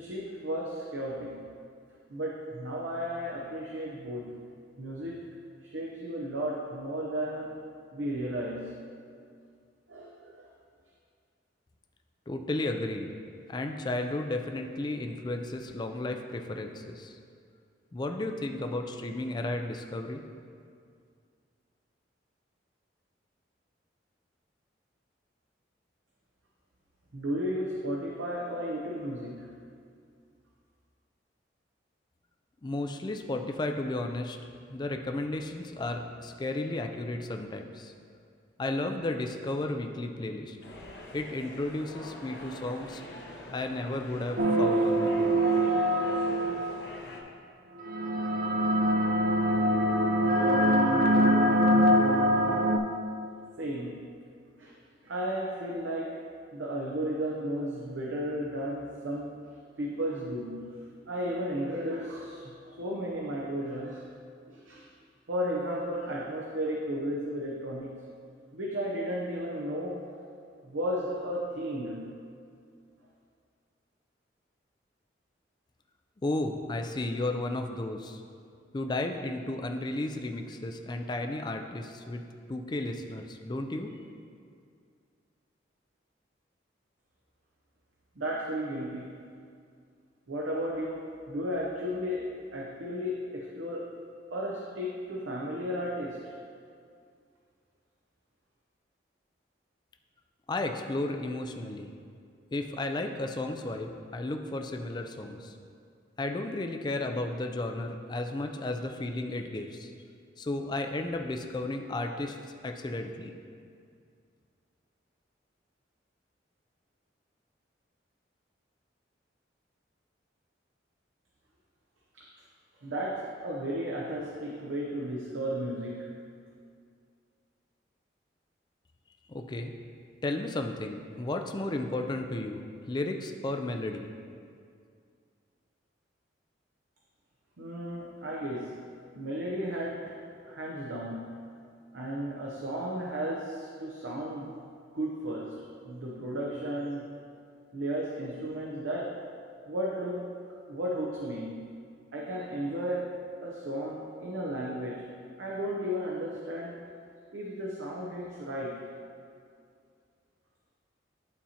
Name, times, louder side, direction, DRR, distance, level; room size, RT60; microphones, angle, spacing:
voice 1, 0.0-1.4 2.1-4.4 4.8-5.3 5.6-7.5 7.9-8.7 9.9-10.5 27.1-29.5 53.6-54.0 54.6-54.7 55.0-56.2 56.5-60.7 61.1-64.0 64.5-64.9 65.3-67.9 68.5-70.2 70.6-72.1 88.2-89.1 90.3-93.9 94.3-96.2 122.2-122.3 122.8-126.1 137.6-138.8 139.1-140.1 140.4-141.3 141.9-144.6 144.9-145.6 145.9-147.1 147.7-149.2 149.7-150.3 150.7-151.6 152.1-153.1 153.4-155.1 155.4-156.8 157.3-158.8, equal, 90° right, -3 dB, 0.7 m, -34 dB
voice 2, 12.3-13.2 13.5-17.2 17.9-20.2 32.6-34.4 34.7-37.9 38.6-40.6 41.1-43.0 43.5-45.5 76.2-78.2 78.7-83.9 100.5-101.9 102.5-105.6 106.2-109.9 110.4-113.3 129.3-129.7 130.2-134.1, left 2 dB, 25° left, 5 dB, 0.3 m, -33 dB
sound 1, 40.6-47.2, left 1 dB, 65° left, 0.9 m, -45 dB
sound 2, 44.4-46.9 47.8-52.8, equal, 50° right, 0.4 m, -24 dB
11.5 x 4.3 x 2.8 m, 2.3 s
head